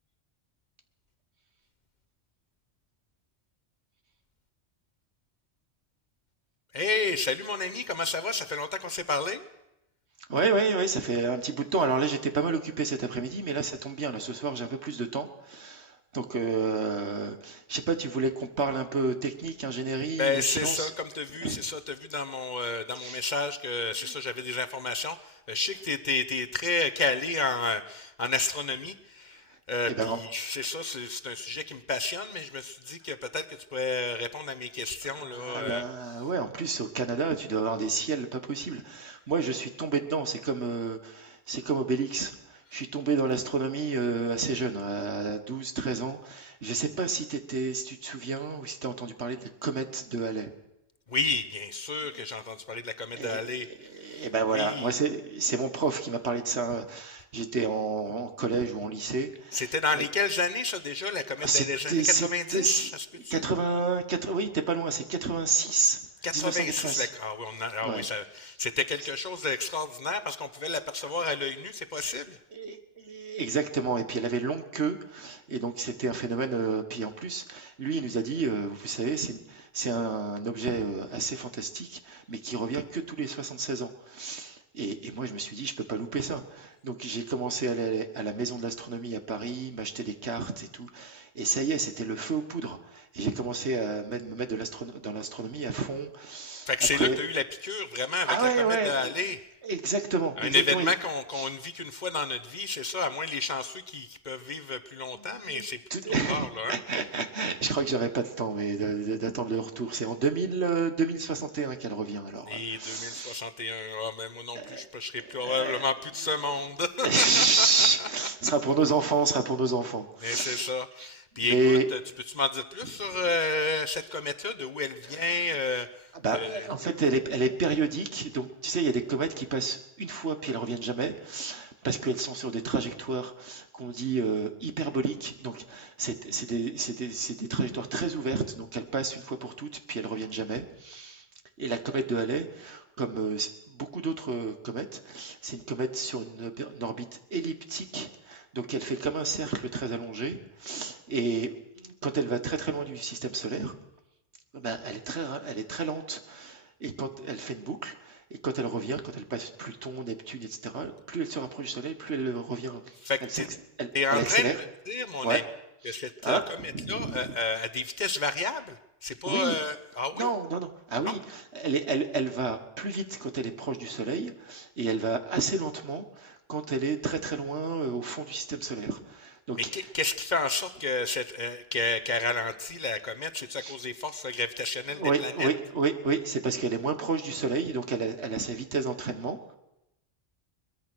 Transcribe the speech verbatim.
Hey, salut mon ami, comment ça va? Ça fait longtemps qu'on s'est parlé? Ouais, ouais, ouais, ça fait un petit bout de temps. Alors là, j'étais pas mal occupé cet après-midi, mais là, ça tombe bien. Là, ce soir, j'ai un peu plus de temps. Donc, euh, je sais pas, tu voulais qu'on parle un peu technique, ingénierie, Ben, euh, c'est ça, silence? comme tu as vu, c'est ça, tu as vu dans mon, euh, dans mon message que c'est ça, j'avais des informations. Euh, je sais que tu es, très calé en, euh, en astronomie. Euh, Eh Puis ben, c'est ça, c'est c'est un sujet qui me passionne, mais je me suis dit que peut-être que tu pourrais répondre à mes questions là. ah euh. ben, ouais, en plus, au Canada, tu dois avoir des ciels pas possibles. Moi, je suis tombé dedans. C'est comme, euh, c'est comme Obélix. Je suis tombé dans l'astronomie euh, assez jeune, à douze, treize ans. Je sais pas si t'étais, si tu te souviens ou si tu as entendu parler de la comète de Halley. Oui, bien sûr que j'ai entendu parler de la comète de Halley. Et, et ben voilà, moi Oui, c'est c'est mon prof qui m'a parlé de ça. J'étais en, en collège ou en lycée. c'était dans les quelles années ça déjà, la Ah, comète des années C'était c'était quatre-vingt-dix, ça se peut-tu? quatre-vingts, quatre- oui, t'es pas loin, c'est quatre-vingt-six, quatre-vingt-six, mille neuf cent quatre-vingt-six. d'accord. Oui, on a- ah oui, Ouais. ça, c'était quelque chose d'extraordinaire parce qu'on pouvait l'apercevoir à l'œil nu, c'est possible? Exactement. Et puis elle avait une longue queue. Et donc c'était un phénomène. euh, puis en plus, lui, il nous a dit, euh, vous savez, c'est c'est un objet euh, assez fantastique, mais qui revient que tous les soixante-seize ans. Et, et moi, je me suis dit, je peux pas louper ça. Donc j'ai commencé à aller à la maison de l'astronomie à Paris, m'acheter des cartes et tout. Et ça y est, c'était le feu aux poudres. Et j'ai commencé à mettre- me mettre de l'astro- dans l'astronomie à fond. Fait que c'est là que tu as Après, eu la piqûre vraiment avec ah la ouais, comète de ouais, Halley. exactement, Un exactement. événement qu'on qu'on ne vit qu'une fois dans notre vie, c'est ça, à moins les chanceux qui, qui peuvent vivre plus longtemps, mais c'est Tout- plutôt rare, là, hein? Je crois que j'aurai pas de temps, mais de- de- d'attendre le retour. C'est en deux mille, euh, deux mille soixante et un qu'elle revient, alors. Et deux mille soixante et un, ah ben moi non plus, je ne serai probablement plus de ce monde. Ce sera pour nos enfants, ce sera pour nos enfants. Mais c'est ça. Puis écoute, Mais, tu peux-tu m'en dire plus sur euh, cette comète-là, de où elle vient? euh, bah, euh, en fait, elle est, elle est périodique. Donc, tu sais, il y a des comètes qui passent une fois puis elles reviennent jamais, parce qu'elles sont sur des trajectoires qu'on dit euh, hyperboliques. Donc, c'est c'est des, c'est des, c'est des trajectoires très ouvertes. Donc, elles passent une fois pour toutes puis elles reviennent jamais. Et la comète de Halley, comme euh, beaucoup d'autres euh, comètes, c'est une comète sur une, une orbite elliptique. Donc elle fait comme un cercle très allongé. Et quand elle va très très loin du système solaire, ben, elle est très, ra- elle est très lente. Et quand elle fait une boucle, et quand elle revient, quand elle passe Pluton, Neptune, et cetera, plus elle se rapproche du Soleil, plus elle revient. Fait que Elle, t'es, s'acc- elle, t'es elle en train de accélère. me dire, mon ami, Ouais. que cette euh, Hein? comète-là euh, euh, a des vitesses variables? C'est pas... Oui. euh, Ah oui? Non, non, non. Ah oui, Non? elle, est- elle, elle va plus vite quand elle est proche du Soleil et elle va assez lentement quand elle est très très loin euh, au fond du système solaire. Mais Donc, qu'est- qu'est-ce qui fait en sorte que cette, euh, que- qu'elle ralentit la comète? C'est-tu à cause des forces gravitationnelles des oui, oui, planètes? oui, oui, c'est parce qu'elle est moins proche du Soleil, donc elle a, elle a sa vitesse d'entraînement.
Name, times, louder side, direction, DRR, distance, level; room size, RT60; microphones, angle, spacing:
voice 1, 6.7-9.4 20.2-35.8 51.1-53.7 54.0-54.3 54.5-54.9 59.5-63.5 66.2-72.4 96.7-99.5 100.4-105.8 106.1-106.7 112.5-118.1 120.2-122.0 122.3-126.7 163.0-163.5 163.9-165.4 165.8-170.3 171.0-171.1 179.6-185.5, left 3 dB, 45° left, 11 dB, 1.1 m, -31 dB
voice 2, 10.3-20.9 21.4-21.6 23.0-23.2 24.0-24.1 29.9-30.2 35.0-50.5 52.1-52.2 53.1-60.0 61.4-66.0 66.3-67.1 67.8-68.1 72.5-97.2 98.3-99.1 99.6-100.9 101.3-101.5 105.2-105.6 105.9-113.4 114.6-114.9 115.2-115.8 117.0-120.7 121.0-121.1 121.4-121.9 125.3-125.4 126.2-141.2 141.6-147.1 147.3-153.8 154.5-163.4 163.8-164.6 165.2-165.4 165.9-166.4 166.7-167.3 169.3-169.6 170.1-179.6 183.6-183.7 185.0-189.6, right 4 dB, 70° right, 8 dB, 1.8 m, -30 dB
22.5 x 21.0 x 6.3 m, 0.87 s
omnidirectional pair, 1.2 m